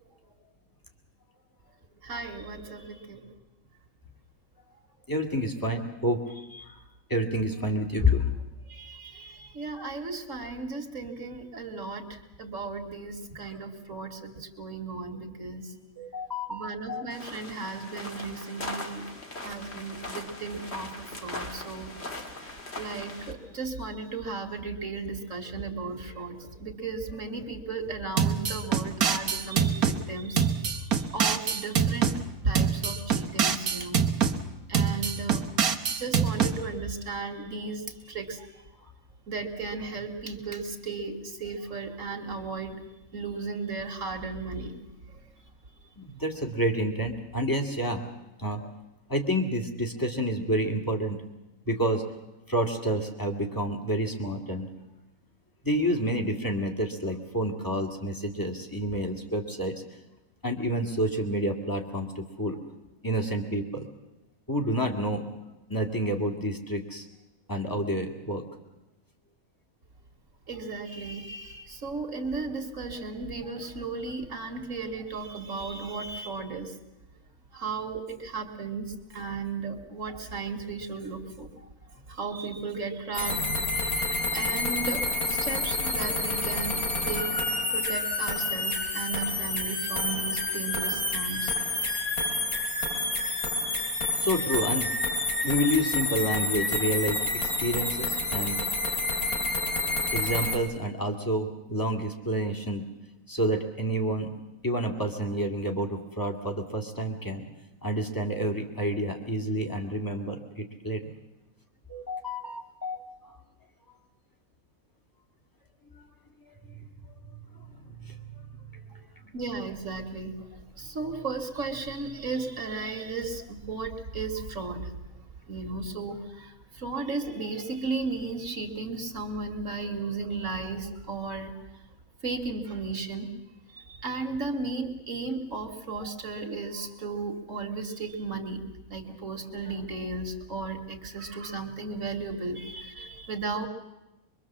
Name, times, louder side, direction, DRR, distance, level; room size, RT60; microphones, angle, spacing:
voice 1, 2.0-3.3 8.7-15.7 16.5-19.1 19.4-21.9 22.2-30.7 31.1-34.1 34.7-35.4 36.0-38.4 39.3-42.8 43.1-44.8 70.5-76.7 77.5-81.5 82.1-83.5 83.7-87.4 87.7-91.5 119.3-120.5 120.8-124.9 125.5-131.6 132.2-133.3 133.7-138.6 138.9-143.7, right 4 dB, 60° right, 3 dB, 2.6 m, -35 dB
voice 2, 5.1-6.8 7.1-8.3 16.0-17.0 46.0-48.1 48.4-48.7 49.1-51.2 51.7-52.0 52.5-54.7 55.6-59.7 60.4-62.6 63.0-63.9 64.5-65.2 65.7-67.1 67.5-68.4 94.2-94.9 95.4-98.6 100.1-102.8 103.3-104.3 104.6-107.5 107.8-111.1 111.9-113.2 117.8-118.2, equal, 15° left, 3 dB, 2.2 m, -29 dB
sound 1, 17.1-23.3, left 2 dB, 45° left, 2.6 m, -40 dB
sound 2, 28.2-30.0 30.4-32.2 32.5-34.4 34.7-36.5, right 7 dB, 85° right, 1.7 m, -25 dB
sound 3, 83.1-100.6, left 2 dB, 80° left, 3.3 m, -29 dB
24.0 x 23.5 x 7.4 m, 1.0 s
omnidirectional pair, 1.5 m